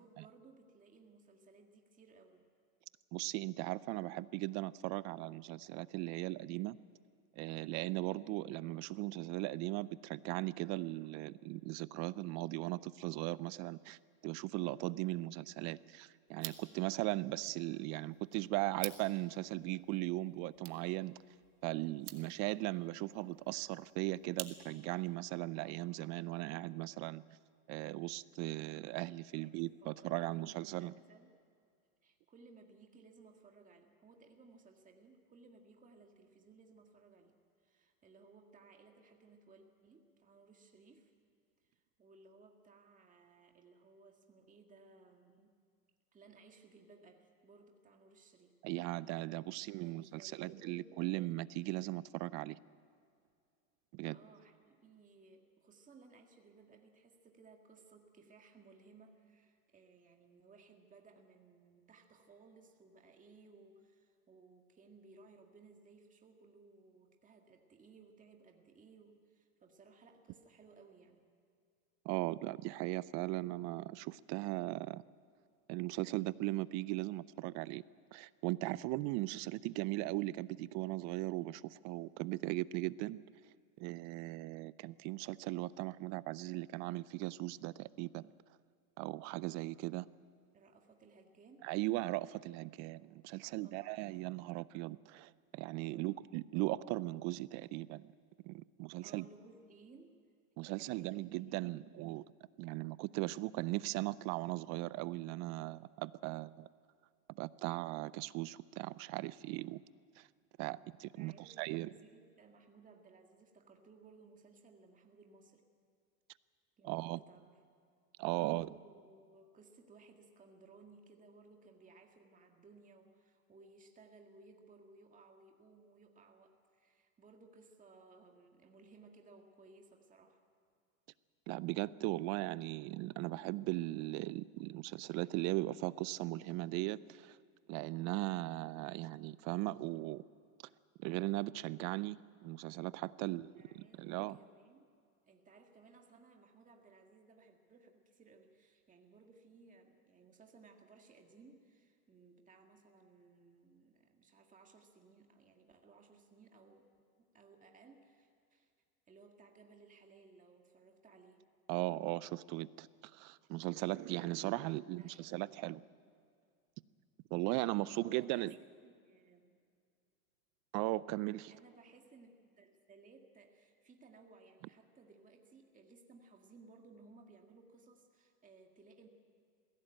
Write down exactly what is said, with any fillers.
برضه بتلاقي المسلسلات دي كتير قوي. بصي انت عارفة انا بحب جدا اتفرج على المسلسلات اللي هي القديمة. آه، لان برضو لما بشوف المسلسلات القديمة بترجعني كده ل- لذكريات الماضي وانا طفل صغير مثلا. كنت بشوف اللقطات دي من المسلسلات. يعني كنت مثلا بس ال- يعني ما كنتش بقى عارف بقى ان المسلسل بيجي كل يوم بوقت معين. فالمشاهد لما بشوفها بتأثر فيا كده، بترجعني مثلا لأيام زمان وانا قاعد مثلا آه، وسط آه، اهلي في البيت بتفرج على في المسلسل. مسلسل كل ما بيجي لازم اتفرج عليه، هو تقريبا مسلسلين كل ما بيجوا على التلفزيون لازم اتفرج عليهم، اللي هو بتاع عائلة الحاج متولي بتاع نور الشريف، واللي هو بتاع اللي هو اسمه ايه ده، لن اعيش في جلباب ابي برضو بتاع نور الشريف. يعني ده ده بصي من المسلسلات اللي مسلسلين. كل ما تيجي لازم اتفرج عليها بجد. اه حقيقي، خصوصا لن اعيش في جلباب ابي، تحس كده قصة كفاح ملهمة. آه يعني من واحد بدأ من تحت خالص وبقى ايه و... وكان بيراعي ربنا ازاي في شغله، واجتهد قد ايه وتعب قد ايه و... فبصراحة لا، قصة حلوة قوي يعني. اه لا دي حقيقة فعلا انا شفتها. المسلسل ده كل ما بيجي لازم اتفرج عليه. وانت عارفة برضه من المسلسلات الجميلة قوي اللي كانت بتيجي وانا صغير وبشوفها وكانت بتعجبني جدا. آه كان في مسلسل اللي هو بتاع محمود عبد العزيز اللي كان عامل فيه جاسوس ده تقريبا، او حاجة زي كده. رأفت الهجان. ايوه رأفت الهجان اه المسلسل ده. طبعا. يا نهار ابيض. يعني له له اكتر من جزء تقريبا. اه مسلسل له جزئين. مسلسل جامد الجزء جدا. التاني ويعني لما كنت بشوفه كان نفسي انا اطلع وانا صغير قوي اللي انا ابقى ابقى بتاع جاسوس وبتاع مش عارف ايه و... فانت انت عارف، جبت متخيل. سيرة محمود عبد العزيز افتكرت له برضه مسلسل محمود المصري، لو كنت اه تعرفه. اه اه. برضه قصة واحد اسكندراني كده، برضه كان بيعافر مع الدنيا و... ويشتغل ويكبر ويقع ويقوم ويقع و... برضه قصة ملهمة كده وكويسة بصراحة. لا بجد والله يعني انا بحب ال- المسلسلات اللي هي بيبقى فيها قصة ملهمة ديت. لانها يعني فاهمة، وغير انها بتشجعني المسلسلات حتى ال- انت عارف لا. كمان انت عارف كمان اصلا انا محمود عبد العزيز ده بحب له حاجات كتير قوي. يعني برضو في يعني مسلسل ما يعتبرش قديم، م، بتاع مثلا مش عارفة عشر سنين، أو يعني بقى له عشر سنين او او اقل، اللي هو بتاع جبل الحلال، لو اتفرجت عليه. اه اه شفته جدا. مسلسلات يعني صراحة ده حلو المسلسلات حلوة. قوي. والله انا مبسوط اه جدا. تحس ان اه كملي. انا بحس ان المسلسلات في تنوع، يعني حتى دلوقتي لسه محافظين برضو ان هما بيعملوا قصص آه، تلائم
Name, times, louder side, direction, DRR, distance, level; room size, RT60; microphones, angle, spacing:
voice 1, 0.0-2.5 29.3-31.3 32.0-41.1 41.6-45.6 46.1-48.6 49.5-51.2 54.1-71.3 90.5-91.7 93.4-94.1 95.9-96.3 99.0-100.2 100.7-102.0 110.7-115.6 116.8-117.6 118.3-130.4 135.1-135.2 143.2-144.9 145.2-158.7 159.1-161.5 164.6-166.0 167.8-168.5 168.8-169.6 171.5-179.1, right 4 dB, 20° right, 3 dB, 1.9 m, -61 dB
voice 2, 3.1-6.8 7.4-21.1 21.6-27.2 27.7-30.9 48.6-52.6 53.9-54.2 72.0-75.0 75.7-77.8 78.1-83.2 83.8-88.3 89.0-90.1 91.6-98.1 98.4-99.2 100.6-102.2 102.6-106.7 107.4-109.8 110.2-110.3 110.6-111.9 116.8-117.2 118.2-118.7 131.5-137.4 137.7-140.2 141.0-143.5 143.8-144.4 161.7-162.9 163.1-165.8 167.3-168.6 170.7-171.5, right 19 dB, 40° right, 19 dB, 0.6 m, -38 dB
sound 1, 16.3-25.0, right 12 dB, 85° right, 1.6 m, -51 dB
21.0 x 16.5 x 9.0 m, 2.2 s
hypercardioid pair, 120°, 43 cm